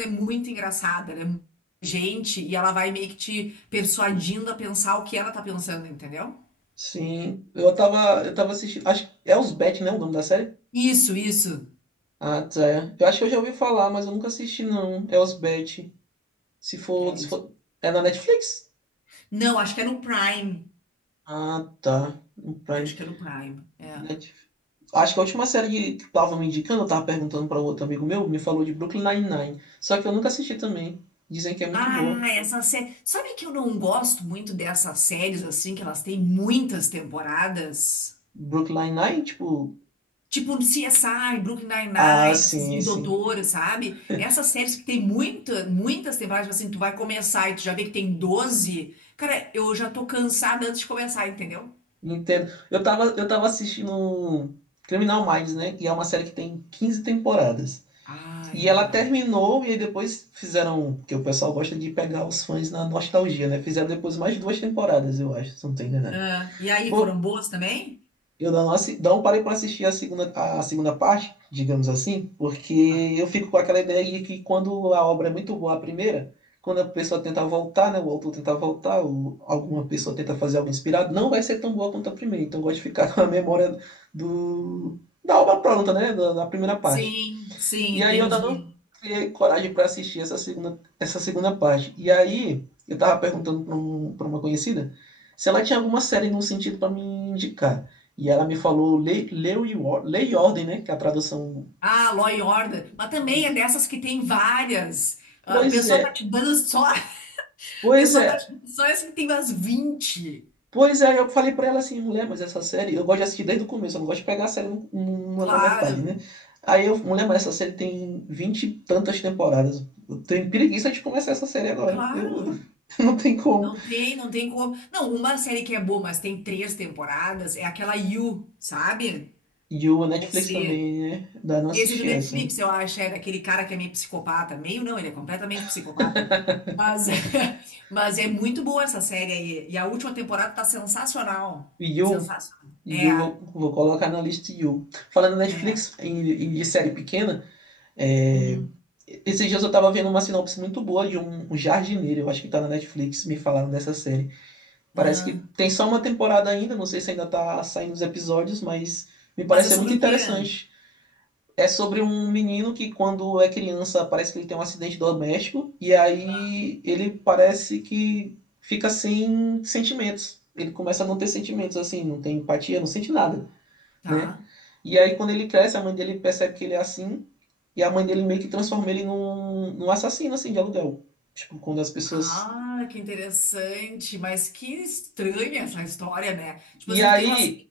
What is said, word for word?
é muito engraçada, ela é gente e ela vai meio que te persuadindo a pensar o que ela tá pensando, entendeu? Sim, eu tava, eu tava assistindo. Acho que é os Bet, né? O nome da série? Isso, isso. Ah, tá. Eu acho que eu já ouvi falar, mas eu nunca assisti, não. É os Bet. Se for, É se isso. for. É na Netflix? Não, acho que é no Prime. Ah, tá. No Acho Prime. que é no Prime. É. Net- Acho que a última série que que tava me indicando, eu tava perguntando pra outro amigo meu, me falou de Brooklyn Nine-Nine. Só que eu nunca assisti também. Dizem que é muito boa. Ah, essa série. Sabe que eu não gosto muito dessas séries assim, que elas têm muitas temporadas? Brooklyn Nine, tipo. Tipo C S I, Brooklyn Ah, Nine-Nine, esses sim, sim. doutores, sabe? Essas séries que tem muita, muitas temporadas, tipo assim, tu vai começar e tu já vê que tem doze. Cara, eu já tô cansada antes de começar, entendeu? Entendo. Eu tava, eu tava assistindo Criminal Minds, né? Que é uma série que tem quinze temporadas. Ah, é E ela verdade. terminou, e aí depois fizeram. Porque o pessoal gosta de pegar os fãs na nostalgia, né? Fizeram depois mais duas temporadas, eu acho, se eu não tô enganado. Ah, e aí, foram Pô, boas também? eu não, assi- não parei pra assistir a segunda, a segunda parte, digamos assim, porque Ah, eu fico com aquela ideia de que quando a obra é muito boa, a primeira, quando a pessoa tenta voltar, né? O autor tenta voltar, ou alguma pessoa tenta fazer algo inspirado, não vai ser tão boa quanto a primeira. Então eu gosto de ficar com a memória do, da obra pronta, né? Da, da primeira parte. sim, sim, E aí eu ainda não entendi. criei coragem para assistir essa segunda, essa segunda parte. E aí eu tava perguntando para um, para uma conhecida se ela tinha alguma série no sentido para me indicar. E ela me falou Lei, Lei, e Or- Lei e Ordem, né? Que é a tradução. Ah, Law and Order. Mas também é dessas que tem várias. A Pois pessoa tá é, te dando só. A pois pessoa tá te é, dando só essa que tem umas vinte. pois é. Eu falei para ela assim, mulher, mas essa série, eu gosto de assistir desde o começo, eu não gosto de pegar a série no- no- na metade, Claro. né? Aí eu, mulher, mas essa série tem vinte e tantas temporadas. Eu tenho preguiça de começar essa série agora. Eu, Claro. não tem como. Não tem, não tem como. Não, uma série que é boa, mas tem três temporadas, é aquela You, sabe? E o Netflix Você. também, né? Dá não Esse é do assistir essa. Netflix, eu acho, é daquele cara que é meio psicopata. Meio não, ele é completamente psicopata. Mas, mas é muito boa essa série aí. E a última temporada tá sensacional. Yu, Sensacional. Yu, É, vou, vou colocar na lista Yu. Falando na é. Netflix em, em de série pequena, é, Uhum. esses dias eu tava vendo uma sinopse muito boa de um, um jardineiro, eu acho que tá na Netflix, me falaram dessa série. Parece que Ah. tem só uma temporada ainda, não sei se ainda tá saindo os episódios, mas me Mas é parece ser muito sobre o quê? interessante. É sobre um menino que, quando é criança, parece que ele tem um acidente doméstico, e aí ele parece que fica sem sentimentos. Ele começa a não ter sentimentos, assim, não tem empatia, não sente nada, né? Tá. E aí, quando ele cresce, a mãe dele percebe que ele é assim, e a mãe dele meio que transforma ele num, num assassino, assim, de aluguel. Tipo, quando as pessoas. Ah, que interessante. Mas que estranha essa história, né? Tipo E assim, tem umas. aí,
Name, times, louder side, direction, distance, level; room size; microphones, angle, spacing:
voice 1, 0.0-1.4 1.8-6.4 10.7-11.7 17.0-17.3 19.1-20.6 22.7-24.1 31.7-38.1 40.3-48.9 49.2-51.7 58.1-58.7 66.1-67.9 72.9-73.0 86.9-88.6 101.8-108.2 108.8-110.4 115.4-116.1 121.9-122.6 123.6-129.3 130.2-130.8 131.7-136.1 136.8-141.6 142.1-142.4 142.9-143.3 145.5-145.8 148.3-148.7 154.9-155.4 159.5-160.4 166.3-166.5 174.0-174.4 182.1-187.4, left 3 dB, 40° left, 0.7 m, -26 dB
voice 2, 6.8-10.5 12.2-15.9 16.6-17.5 17.8-18.6 21.3-22.1 22.4-23.1 24.0-24.3 24.9-31.0 31.3-32.2 38.3-39.7 42.0-43.1 44.1-44.3 52.0-54.5 54.9-57.8 58.5-66.1 66.5-67.1 68.4-76.3 76.7-85.0 85.2-87.1 87.9-88.6 89.0-90.7 91.0-92.6 92.9-94.9 95.4-97.8 98.2-101.6 103.2-103.4 105.5-106.1 107.8-108.4 110.7-119.8 120.1-122.5 123.0-124.0 129.7-132.5 135.5-136.8 137.1-137.2 141.8-142.3 142.9-143.3 143.5-147.4 148.0-148.6 149.1-154.5 155.0-159.0 159.4-160.6 161.6-168.3 168.6-173.4 174.1-174.3 174.8-177.2 177.8-181.0 181.5-182.4 186.9-187.5, right 1 dB, 20° right, 0.9 m, -23 dB
2.9 x 2.5 x 2.5 m
head